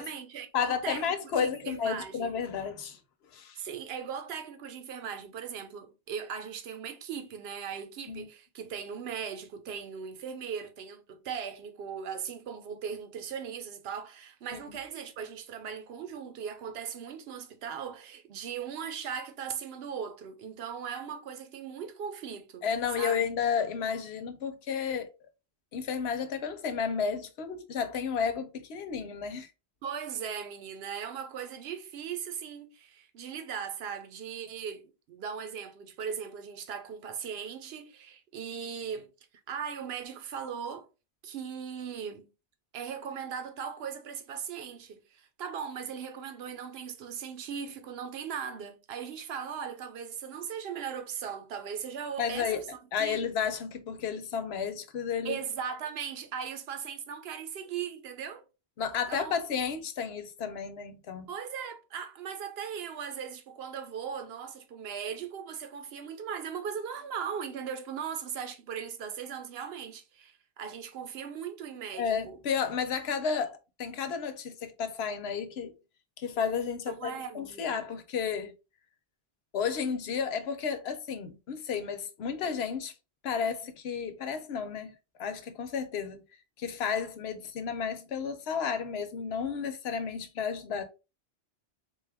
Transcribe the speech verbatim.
Exatamente. Paga até mais coisa que médico, na verdade. Sim, é igual técnico de enfermagem. Por exemplo, eu, a gente tem uma equipe, né? A equipe que tem o médico, tem o enfermeiro, tem o técnico, assim como vão ter nutricionistas e tal. Mas não quer dizer, tipo, a gente trabalha em conjunto. E acontece muito no hospital de um achar que tá acima do outro. Então é uma coisa que tem muito conflito. É, não, e eu ainda imagino porque enfermagem até que eu não sei, mas médico já tem o ego pequenininho, né? Pois é, menina. É uma coisa difícil, assim, de lidar, sabe? De dar um exemplo, de, por exemplo, a gente tá com um paciente e ah, e o médico falou que é recomendado tal coisa para esse paciente. Tá bom, mas ele recomendou e não tem estudo científico, não tem nada. Aí a gente fala, olha, talvez essa não seja a melhor opção, talvez seja outra, Mas essa aí, opção aí aqui. eles acham que porque eles são médicos, eles. Exatamente. Aí os pacientes não querem seguir, entendeu? Não, até o Então, paciente tem isso também, né? Então. pois é, ah, mas até eu, às vezes, tipo, quando eu vou, nossa, tipo, médico, você confia muito mais. É uma coisa normal, entendeu? Tipo, nossa, você acha que por ele estudar seis anos, realmente. A gente confia muito em É, médico, pior, mas a cada, tem cada notícia que tá saindo aí que, que faz a gente não até é, menina? desconfiar, porque hoje em dia é porque, assim, não sei, mas muita gente parece que, parece não, né? Acho que com certeza, que faz medicina mais pelo salário mesmo, não necessariamente para ajudar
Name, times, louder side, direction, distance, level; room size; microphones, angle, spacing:
voice 1, 0.0-2.4 3.6-22.6 23.0-23.3 29.8-39.1 39.5-40.9 41.2-42.3 42.7-52.7 53.0-53.2 55.2-58.4 59.1-59.4 61.3-72.4 76.9-77.8, right 7 dB, 75° right, 0.9 m, -38 dB
voice 2, 0.5-3.0 3.3-3.6 8.1-8.3 14.5-14.6 22.6-25.1 25.7-29.5 52.2-52.6 52.9-55.4 58.8-61.3 72.0-75.7 76.2-78.5 79.5-82.9 83.2-84.9 85.2-86.2 86.6-90.8, left 6 dB, 80° left, 0.9 m, -32 dB
3.9 x 2.3 x 3.3 m
omnidirectional pair, 1.1 m